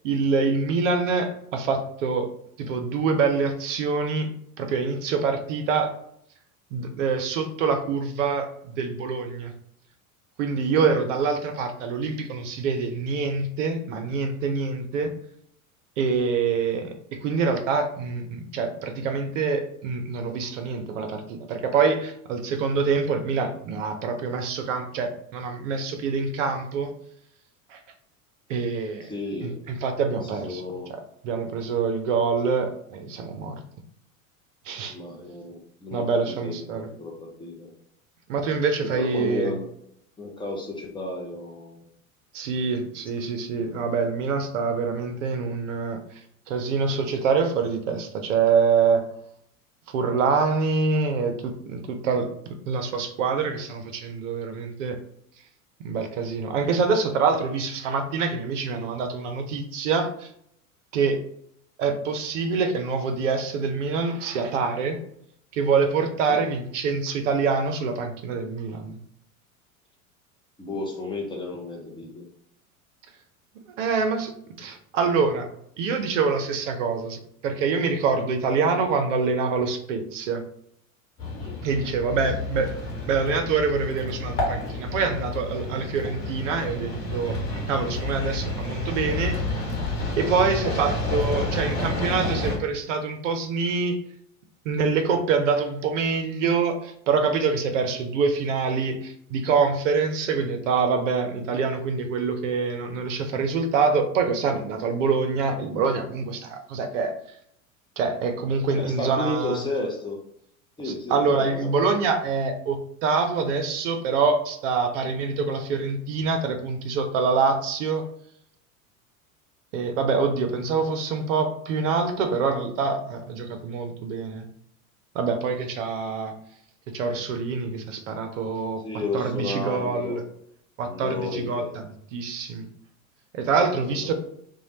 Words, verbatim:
Il, il Milan ha fatto tipo due belle azioni proprio a inizio partita d- eh, sotto la curva del Bologna. Quindi io ero dall'altra parte, all'Olimpico non si vede niente, ma niente, niente, e, e quindi in realtà mh, cioè, praticamente mh, non ho visto niente quella partita, perché poi al secondo tempo il Milan non ha proprio messo, cam- cioè, non ha messo piede in campo e in- Sì, infatti è abbiamo perso, cioè, stato... abbiamo preso il gol e siamo morti. Ma eh, non ho Vabbè, visto lasciamo niente di stare. quella partita. Ma tu invece Purtroppo il Milan fai... è un caos societario. Sì, sì, sì, sì. Vabbè, il Milan sta veramente in un eh, casino societario fuori di testa. C'è Furlani e tut- tutta la sua squadra che stanno facendo veramente un bel casino. Anche se adesso, tra l'altro, ho visto stamattina che i miei amici mi hanno mandato una notizia che è possibile che il nuovo D S del Milan sia Tare, che vuole portare Sì. Vincenzo Italiano sulla panchina del Milan. Boh, secondo me italiano non mette video. Eh, ma s- allora, io dicevo la stessa cosa, s- perché io mi ricordo Italiano quando allenava lo Spezia e dicevo, vabbè, beh, beh, allenatore vorrei vederlo su un'altra panchina. Poi è andato al- alla Fiorentina e ho detto, cavolo, secondo me adesso fa molto bene. E poi si è fatto, cioè in campionato è sempre stato un po' sni, nelle coppe ha dato un po' meglio, però ho capito che si è perso due finali di conference, quindi ho detto, ah vabbè, l'italiano quindi è quello che non, non riesce a fare risultato. Poi quest'anno è andato al Bologna, e il Bologna comunque sta, cos'è che è? Cioè è comunque in, Eh, in sta quinto o zona... sesto. Sì, sì, Allora, il buono. Bologna è ottavo adesso, però sta a pari merito con la Fiorentina, tre punti sotto alla Lazio. E vabbè, oddio, pensavo fosse un po' più in alto, però in realtà eh, ha giocato molto bene. Vabbè, poi che c'ha che c'ha Orsolini che si è sparato Sì, quattordici Orsolano, gol, quattordici gol, Immobile. tantissimi. E tra l'altro ho visto,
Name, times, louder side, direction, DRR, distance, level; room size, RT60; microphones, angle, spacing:
voice 1, 0.0-2.3 2.6-4.3 4.6-5.9 6.7-9.5 10.4-15.1 16.0-16.9 17.2-26.9 27.7-27.8 28.5-29.1 29.4-30.6 31.2-33.6 34.7-34.9 35.9-36.9 38.3-39.5 42.3-46.0 46.5-49.1 49.9-52.3 52.7-55.0 55.8-60.3 60.9-61.2 61.8-65.0 65.5-69.0 73.8-74.3 74.6-75.5 75.8-80.4 81.6-82.7 83.0-87.4 87.7-89.6 90.2-94.0 94.7-107.1 108.0-109.6 110.8-118.0 119.7-124.5 125.1-126.3 126.9-128.8 129.1-130.2 130.8-132.7 133.3-134.1, right 5 dB, 60° right, 6 dB, 0.6 m, -25 dB
voice 2, 29.1-29.6 30.4-30.9 34.9-37.7 39.0-39.7 40.2-41.8 42.6-42.7 43.7-44.0 66.3-66.4 70.6-72.3 81.4-81.6 108.7-110.2 110.8-111.7 128.8-130.2 130.8-131.7 133.8-134.1, left 2 dB, 10° left, -1 dB, 0.6 m, -33 dB
sound 1, 81.2-92.6, left 2 dB, 30° left, 1.1 m, -30 dB
3.1 x 2.2 x 2.8 m, 0.70 s
figure-of-eight pair, 80°, 42 cm